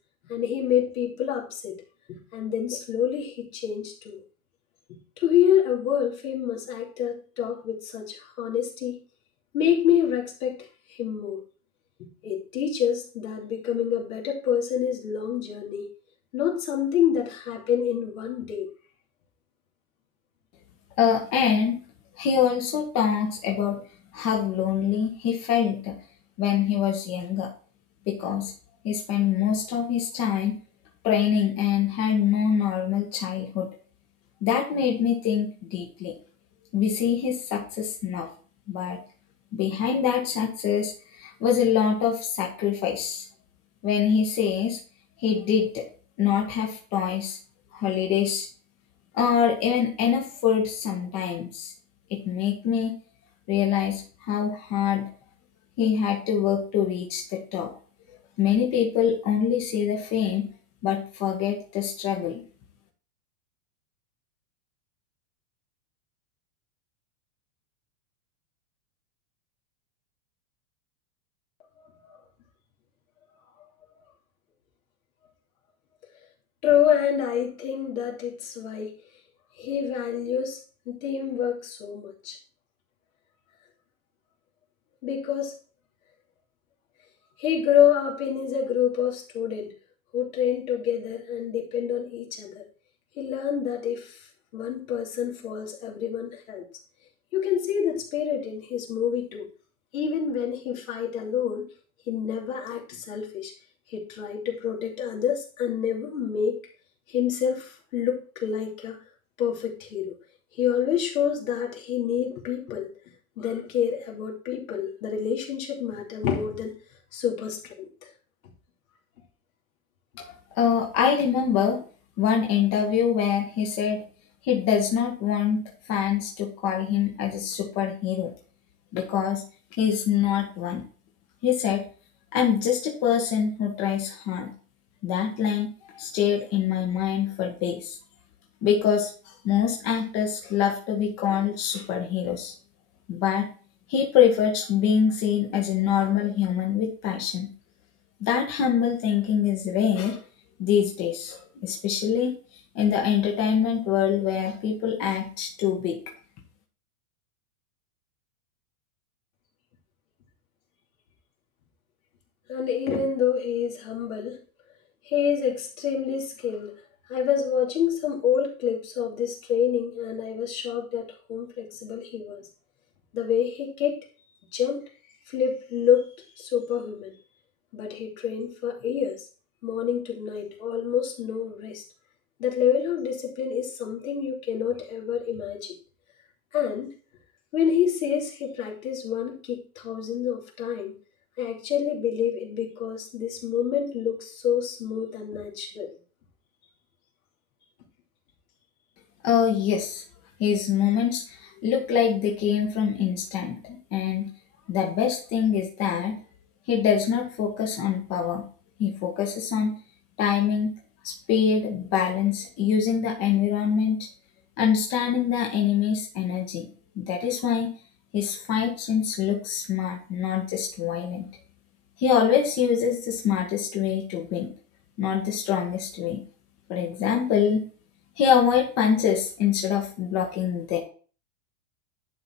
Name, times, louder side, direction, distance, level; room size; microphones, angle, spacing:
voice 1, 0.2-1.8 2.1-4.2 4.9-9.0 9.5-10.6 10.9-11.4 12.0-15.9 16.3-18.7 71.8-72.2 76.6-78.9 79.6-80.6 80.9-82.4 85.0-85.5 87.4-89.7 90.1-92.6 93.2-94.3 94.5-96.6 97.3-99.5 99.9-101.7 102.1-103.5 103.9-106.6 107.1-109.0 109.4-110.1 110.6-112.9 113.4-116.7 117.1-118.1 162.5-164.4 165.0-166.7 167.1-172.4 173.1-174.0 174.5-174.8 175.3-177.1 177.7-179.3 179.6-181.8 182.4-185.7 186.5-186.9 187.5-190.9 191.4-195.9, left 9 dB, 65° left, 2.9 m, -27 dB
voice 2, 21.0-21.8 22.2-23.8 24.1-26.0 26.4-27.5 28.1-28.5 28.8-30.6 31.0-33.7 34.4-36.1 36.7-38.3 38.7-39.0 39.5-43.3 43.8-44.8 45.2-45.8 46.2-47.4 47.7-48.5 49.1-51.7 52.1-52.9 53.5-55.1 55.8-57.7 58.4-60.5 60.8-62.4 120.2-121.8 122.2-124.0 124.4-128.3 128.9-129.4 129.8-130.8 131.4-131.8 132.3-134.5 135.0-138.0 138.6-142.5 143.1-143.5 143.9-147.5 148.2-150.2 150.6-152.3 152.7-156.0 199.2-200.0 200.4-204.3 204.7-206.1 206.7-208.5 208.8-209.7 210.2-210.7 211.0-214.1 214.6-217.7 218.1-221.3 222.0-224.5 225.0-226.2 226.7-227.6 228.2-230.8, left 8 dB, 35° left, 1.7 m, -24 dB
11.0 x 4.0 x 4.5 m
supercardioid pair, 140°, 44 cm